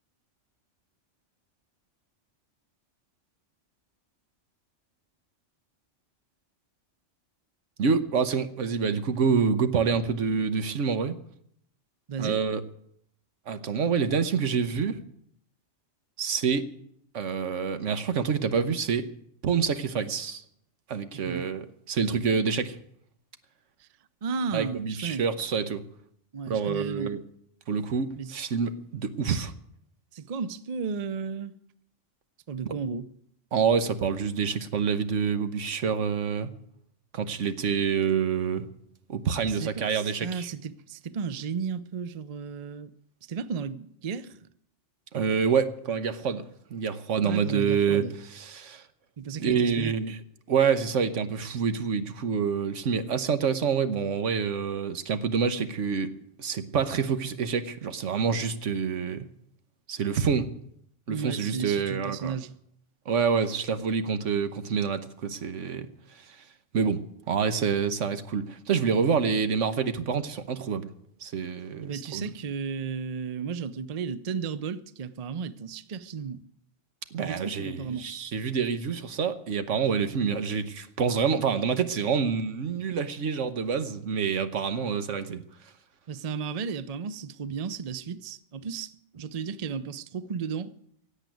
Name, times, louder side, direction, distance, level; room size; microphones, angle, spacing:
voice 1, 7.8-11.2 12.2-12.6 13.5-15.0 16.2-16.7 17.1-19.1 19.4-20.4 20.9-22.8 24.5-25.8 26.5-27.2 27.7-29.5 32.6-32.7 33.5-36.5 37.1-38.7 39.1-40.5 45.1-46.4 46.7-48.8 49.4-50.2 50.5-56.1 56.4-59.3 59.9-60.5 61.1-62.4 63.1-65.9 66.1-66.4 66.7-67.0 67.3-70.9 71.2-72.3 77.1-85.4, right 6 dB, 85° right, 1.4 m, -27 dB
voice 2, 12.1-12.4 21.1-21.4 23.8-23.9 24.2-25.3 26.3-27.1 28.2-28.4 30.1-31.6 32.5-33.1 39.5-42.9 43.3-44.5 47.2-48.1 49.2-49.9 61.1-62.5 71.8-76.4 77.2-78.1 86.1-90.7, right 6 dB, 40° right, 0.6 m, -34 dB
16.5 x 8.1 x 9.2 m
omnidirectional pair, 1.2 m